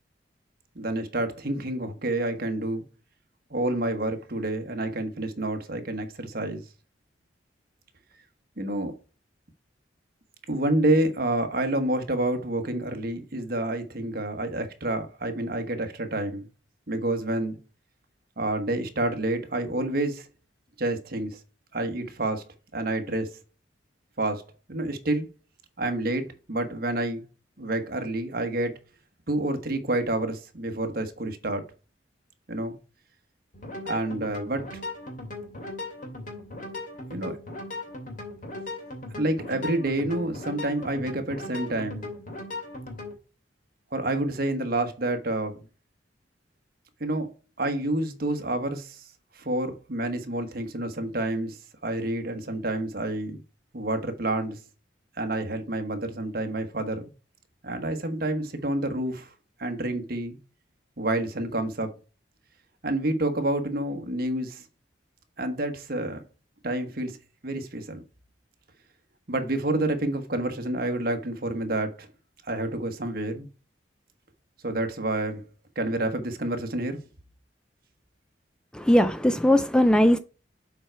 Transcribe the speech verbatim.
Then I start thinking, okay, I can do all my work today, and I can finish notes, I can exercise. You know, one day uh, I love most about working early is the I think uh, I extra I mean I get extra time, because when uh, day start late I always chase things. I eat fast and I dress fast. You know, still I'm late, but when I wake early I get two or three quiet hours before the school start. You know, and uh, but you know like every day, you know, sometime I wake up at same time, or I would say in the last that uh, you know I use those hours for many small things. You know, sometimes I read, and sometimes I water plants, and I help my mother, sometimes my father, and I sometimes sit on the roof and drink tea while sun comes up, and we talk about, you know, news, and that's uh, time feels very special. But before the wrapping of conversation, I would like to inform you that I have to go somewhere. So that's why, can we wrap up this conversation here? Yeah, this was a nice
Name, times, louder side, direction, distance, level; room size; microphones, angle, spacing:
voice 1, 0.7-2.8 3.5-6.6 8.6-8.9 10.5-16.5 16.9-17.6 18.4-20.3 20.8-21.4 21.7-22.4 22.7-23.4 24.2-24.4 24.7-25.3 25.8-27.2 27.6-28.8 29.3-31.7 32.5-32.7 33.8-34.7 37.1-37.4 39.2-42.1 43.9-45.5 47.0-47.3 47.6-49.0 49.3-53.4 53.7-54.6 55.2-57.1 57.6-59.3 59.6-60.4 61.0-61.9 62.8-64.6 65.4-66.2 66.6-67.2 67.4-68.0 69.3-72.1 72.4-73.5 74.6-75.4 75.7-77.0, right 1 dB, 55° right, 1.3 m, -28 dB
sound 1, 33.5-43.1, left 2 dB, 45° left, 2.7 m, -38 dB
voice 2, 78.8-80.2, left 1 dB, 5° left, 0.4 m, -19 dB
7.4 x 4.5 x 4.6 m
head